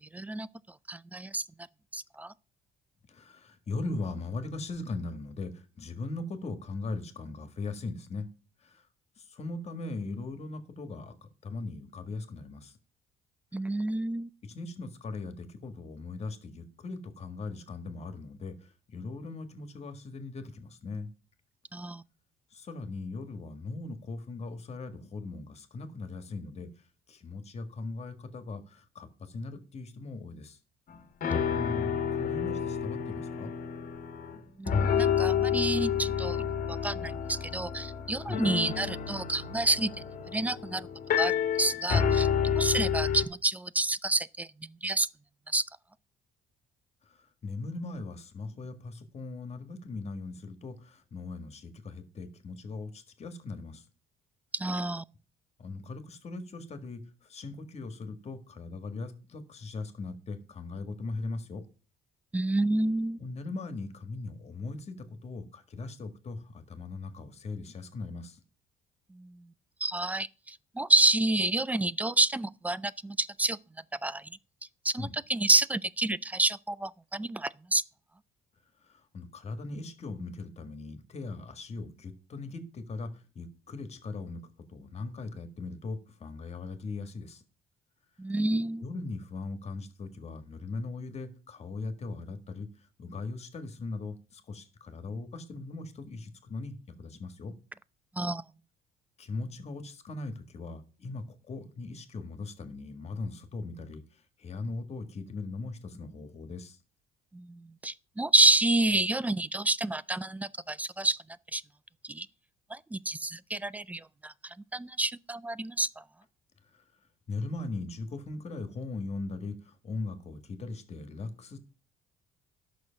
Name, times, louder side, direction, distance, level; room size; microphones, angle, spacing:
voice 1, 0.1-0.5 0.9-1.4 1.9-2.3 13.5-14.3 21.7-22.0 34.6-36.4 36.7-39.9 40.3-40.9 41.2-42.3 42.6-44.5 44.8-45.1 45.5-45.6 54.5-55.0 62.3-63.2 69.2-69.3 69.8-73.6 74.0-74.2 74.8-77.8 88.2-88.8 98.2-98.4 107.3-111.2 111.5-111.6 112.1-112.3 112.7-114.3 114.7-115.9, right 2 dB, 10° right, 0.4 m, -28 dB
voice 2, 3.1-8.3 8.6-8.9 9.2-11.1 11.4-12.8 14.4-21.1 22.5-30.6 31.5-33.5 38.3-38.4 47.0-53.8 55.6-61.6 63.2-68.4 75.0-75.1 78.8-84.4 84.7-87.4 88.8-97.5 99.2-106.8 116.7-116.8 117.3-121.6, left 3 dB, 40° left, 1.7 m, -39 dB
sound 1, 30.9-31.0 31.2-34.4 34.7-43.3, left 7 dB, 55° left, 1.4 m, -29 dB
11.5 x 6.3 x 5.8 m
cardioid pair, 110°, 17 cm